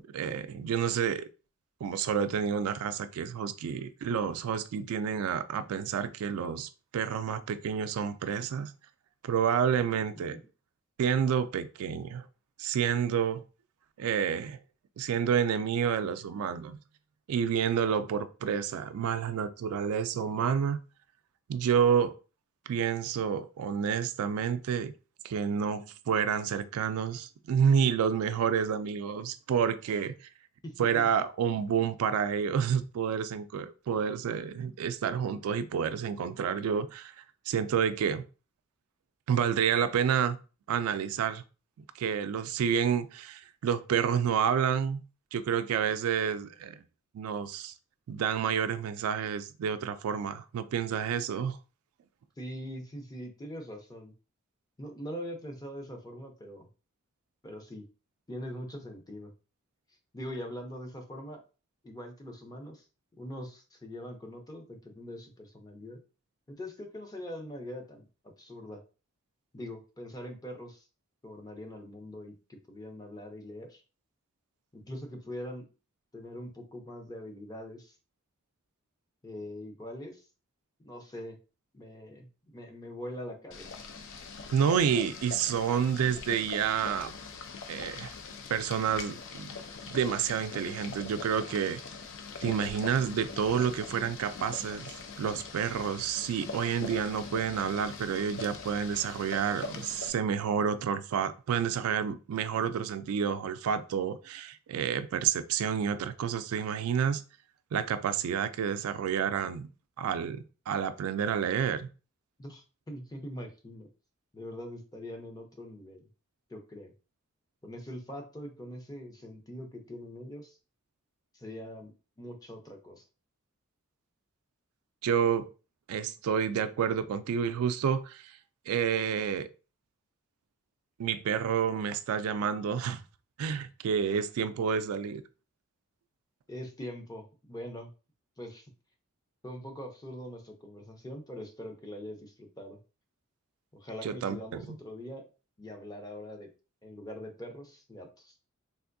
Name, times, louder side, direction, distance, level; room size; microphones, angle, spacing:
voice 1, 0.1-1.3 1.8-8.7 9.2-10.4 11.0-12.3 12.6-13.4 14.0-14.6 15.0-16.8 17.3-20.8 21.5-22.1 22.7-24.9 25.2-30.1 30.8-38.2 39.3-40.4 40.7-41.4 42.0-45.0 45.3-46.7 47.1-47.7 48.1-51.6 84.5-87.2 87.7-88.1 88.5-89.5 89.9-91.8 92.4-107.2 107.7-109.7 110.0-111.9 125.0-125.5 125.9-128.4 128.7-129.5 131.0-133.0 133.4-135.2 144.0-144.8, right 7 dB, 80° right, 0.3 m, -29 dB
voice 2, 30.6-31.1 52.4-54.1 54.8-56.7 57.4-57.9 58.3-59.3 60.1-61.4 61.8-62.8 63.2-66.0 66.5-68.8 69.5-70.8 71.2-73.8 74.7-75.7 76.1-77.9 79.2-80.3 80.8-81.4 81.7-83.7 112.4-113.9 114.3-116.0 116.5-116.9 117.6-120.6 121.3-121.9 122.2-123.0 136.5-137.9 138.4-138.6 139.4-142.8 143.7-145.3 145.6-146.5 146.8-148.3, equal, 20° left, 0.6 m, -42 dB
Boiling, 83.5-100.1, left 4 dB, 60° left, 0.4 m, -42 dB
3.4 x 2.5 x 2.5 m
head